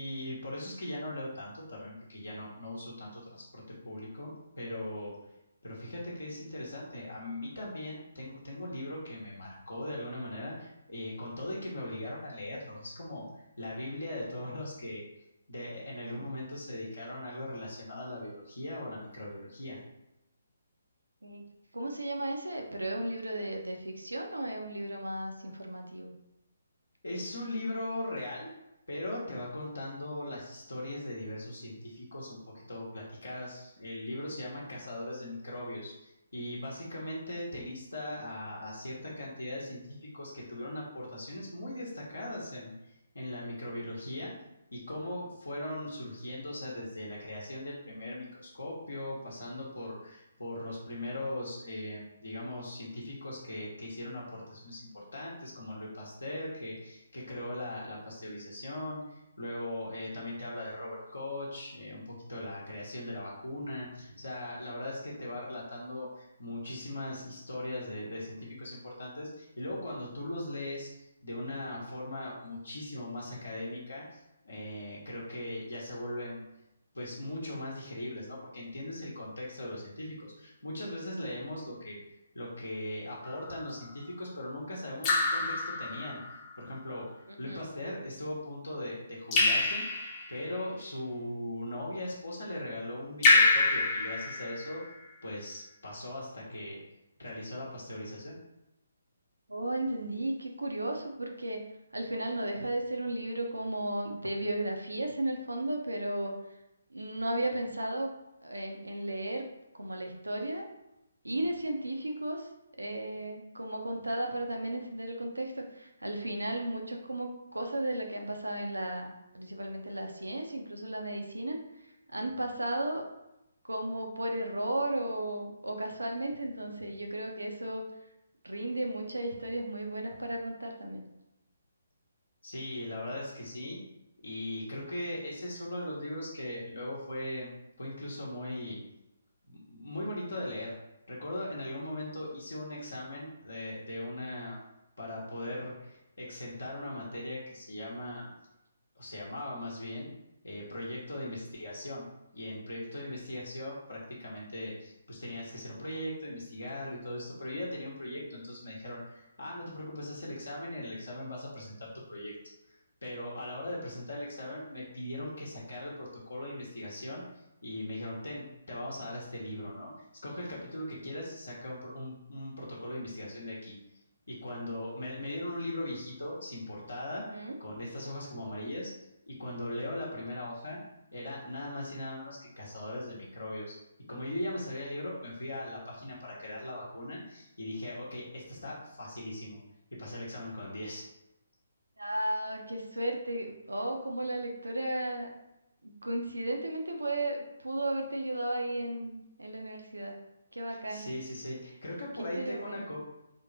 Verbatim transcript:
Y por eso es que ya no leo tanto, también porque ya no no uso tanto transporte público, pero pero fíjate que es interesante. A mí también tengo tengo un libro que me marcó de alguna manera, eh, con todo y que me obligaron a leerlo. Es como la biblia de todos los que de en algún momento se dedicaron a algo relacionado a la biología o a la microbiología. ¿Y cómo se llama ese? ¿Pero es un libro de, de ficción o es un libro más informativo? Es un libro real, pero te va contando las historias de diversos científicos un poquito platicadas. El libro se llama Cazadores de Microbios y básicamente te lista a, a cierta cantidad de científicos que tuvieron aportaciones muy destacadas en, en la microbiología y cómo fueron surgiendo, o sea, desde la creación del primer microscopio, pasando por, por los primeros, eh, digamos, científicos que, que hicieron aportaciones importantes, como Louis Pasteur, que, que creó la, la pasteurización. Luego eh, también te habla de Robert Koch, eh, un poquito de la creación de la vacuna. O sea, la verdad es que te va relatando muchísimas historias de, de científicos importantes. Y luego cuando tú los lees de una forma muchísimo más académica, eh, creo que ya se vuelven pues mucho más digeribles, ¿no? Porque entiendes el contexto de los científicos. Muchas veces leemos lo que, lo que aportan los científicos, pero nunca sabemos qué contexto tenían. Por ejemplo, Louis Pasteur estuvo a punto de, de jubilarse, pero su novia, esposa, le regaló un microscopio y gracias a eso, pues pasó hasta que realizó la pasteurización. Oh, entendí, qué curioso, porque al final no deja de ser un libro como de biografías en el fondo, pero no había pensado en, en leer como la historia y de científicos eh, como contada para también entender el contexto. Al final, muchas como cosas de lo que han pasado en la, principalmente en la ciencia, incluso en la medicina, han pasado como por error o, o casualmente, entonces yo creo que eso rinde muchas historias muy buenas para contar también. Sí, la verdad es que sí. Y creo que ese es uno de los libros que luego fue, fue incluso muy, muy bonito de leer. Recuerdo en algún momento hice un examen de, de una, para poder exentar una materia que se llama, o se llamaba más bien, eh, proyecto de investigación. Y en proyecto de investigación prácticamente pues tenías que hacer un proyecto, investigar y todo esto, pero yo ya tenía un proyecto, entonces me dijeron, ah, no te preocupes, haz el examen, en el examen vas a presentar tu proyecto. Pero a la hora de presentar el examen me pidieron que sacara el protocolo de investigación y me dijeron, ten, te vamos a dar este libro, ¿no? Escoge el capítulo que quieras y saca un, un- un protocolo de investigación de aquí. Y cuando me, me dieron un libro viejito, sin portada, Ujú. con estas hojas como amarillas, y cuando leo la primera hoja, era nada más y nada menos que cazadores de microbios. Y como yo ya me sabía el libro, me fui a la página para crear la vacuna y dije, ok, esto está facilísimo. Y pasé el examen con diez. Ah, qué suerte. Oh, como la lectora coincidentemente puede, pudo haberte ayudado ahí en, en la universidad. Qué bacán, Sí, sí, sí. Creo que qué por ahí tengo una, interesante. co-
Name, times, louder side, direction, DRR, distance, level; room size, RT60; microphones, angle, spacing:
voice 1, 0.0-5.1 5.6-15.0 15.5-19.8 27.0-28.5 28.9-42.7 43.1-44.3 44.7-76.4 76.9-82.0 82.3-89.8 90.3-94.8 95.2-96.8 97.2-98.3 132.4-133.8 134.2-137.5 137.8-138.8 139.5-140.8 141.1-144.6 145.0-148.3 148.9-150.1 150.4-152.0 152.3-162.4 162.7-162.8 163.0-169.9 170.2-173.8 174.3-180.8 181.1-183.7 184.1-189.6 190.0-191.0 200.9-203.0, left 1 dB, 70° left, -4 dB, 1.1 m, -39 dB
voice 2, 21.7-26.1 87.4-87.7 99.5-101.6 101.9-106.3 106.9-108.1 108.4-109.4 109.8-110.7 111.2-112.4 112.8-115.5 116.0-117.3 117.5-121.6 122.1-123.0 123.7-127.8 128.4-131.0 177.3-177.5 192.0-195.3 195.8-200.1 200.6-201.1 202.4-202.8, right 1 dB, 75° right, 2 dB, 0.8 m, -34 dB
Raindrop / Drip, 83.2-83.7 85.0-86.4 89.3-90.4 93.2-95.0, left 3 dB, 20° left, 0.8 m, -26 dB
3.7 x 2.9 x 4.0 m, 0.90 s
figure-of-eight pair, 140°, 0 cm